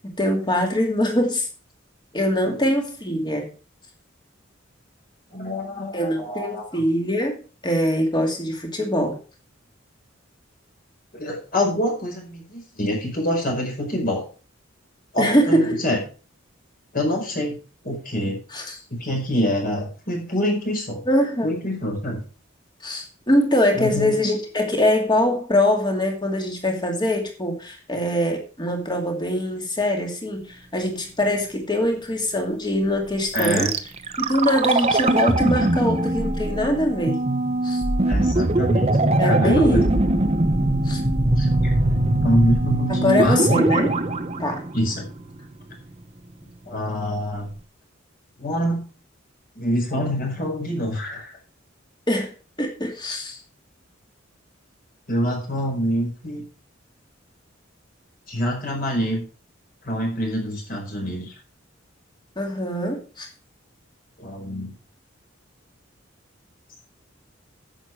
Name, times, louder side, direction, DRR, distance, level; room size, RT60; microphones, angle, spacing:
voice 1, 0.2-1.5 2.1-3.5 5.9-7.4 7.6-9.2 15.2-15.8 18.5-18.8 21.1-21.5 22.8-33.7 34.2-37.2 37.6-37.8 39.2-39.9 40.8-41.0 42.9-44.0 44.4-44.6 52.1-52.3 52.6-53.4 62.4-63.3, left 1 dB, 25° left, 3 dB, 2.5 m, -23 dB
voice 2, 5.3-6.8 11.1-14.2 15.1-16.0 16.9-17.6 17.8-18.4 18.9-21.0 21.4-22.2 23.7-24.1 33.3-33.7 38.1-38.9 39.2-40.0 41.4-41.5 42.2-43.4 44.7-45.1 46.7-47.5 48.4-48.8 49.6-51.3 55.1-56.4 58.3-59.2 59.8-61.3 64.2-64.7, equal, 45° left, 0 dB, 5.0 m, -25 dB
sound 1, 33.4-45.4 45.6-45.7, right 2 dB, 30° right, 1.0 m, -21 dB
11.0 x 7.9 x 4.7 m, 0.36 s
head